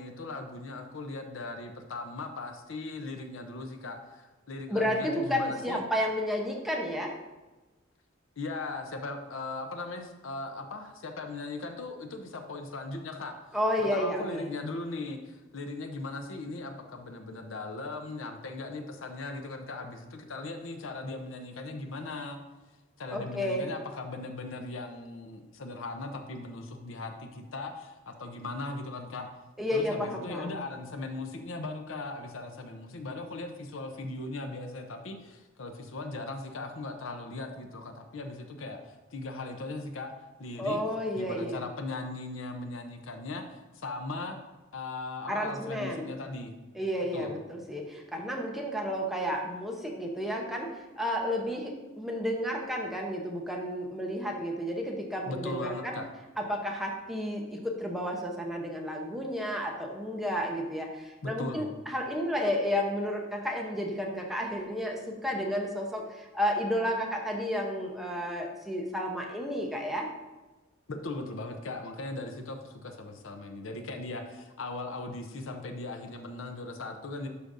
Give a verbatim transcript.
Itu lagunya aku lihat dari pertama pasti liriknya dulu sih Kak. Lirik Berarti bukan siapa sih yang menyanyikan ya? Iya, siapa uh, apa namanya uh, apa siapa yang menyanyikan tuh itu bisa poin selanjutnya Kak. Oh iya iya. Aku liriknya dulu nih, liriknya gimana sih ini? Apakah benar-benar dalam, nyampe nggak nih pesannya gitu kan Kak? Abis itu kita lihat nih cara dia menyanyikannya gimana, cara okay. dia menyanyikannya apakah benar-benar yang sederhana tapi menusuk di hati kita atau gimana gitu kan Kak? Iya iya paham. Itu ya udah aransemen musiknya baru Kak, abis aransemen musik baru aku lihat visual videonya biasanya tapi kalau visual jarang sih Kak, aku nggak terlalu lihat gitu Kak. Tapi habis itu kayak tiga hal itu aja sih Kak, lirik, oh, iya, gimana iya. cara penyanyinya menyanyikannya, sama uh, aransemen musiknya tadi. Iya betul. iya betul sih. Karena mungkin kalau kayak musik gitu ya kan uh, lebih mendengarkan kan gitu, bukan melihat gitu. Jadi ketika betul mendengarkan, banget, apakah hati ikut terbawa suasana dengan lagunya atau enggak gitu ya. Nah betul. Mungkin hal inilah ya yang menurut kakak yang menjadikan kakak akhirnya suka dengan sosok uh, idola kakak tadi yang uh, si Salma ini Kak ya. Betul, betul banget Kak, makanya dari situ aku suka sama Salma ini. Dari kayak dia awal audisi sampai dia akhirnya menang juara satu kan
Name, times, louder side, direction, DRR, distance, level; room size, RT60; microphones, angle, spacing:
voice 1, 0.0-5.8 8.4-13.4 13.9-22.4 23.0-29.3 29.7-40.1 40.4-40.8 41.1-44.4 44.7-46.5 47.1-47.4 55.3-56.1 61.2-61.7 70.9-77.3, left 2 dB, 75° left, 6 dB, 0.7 m, -38 dB
voice 2, 4.7-7.1 13.5-14.5 23.1-23.6 29.6-30.6 40.6-41.6 45.3-46.1 46.7-56.0 56.4-70.1, equal, ahead, 0 dB, 0.8 m, -31 dB
11.5 x 5.0 x 2.6 m, 1.2 s
head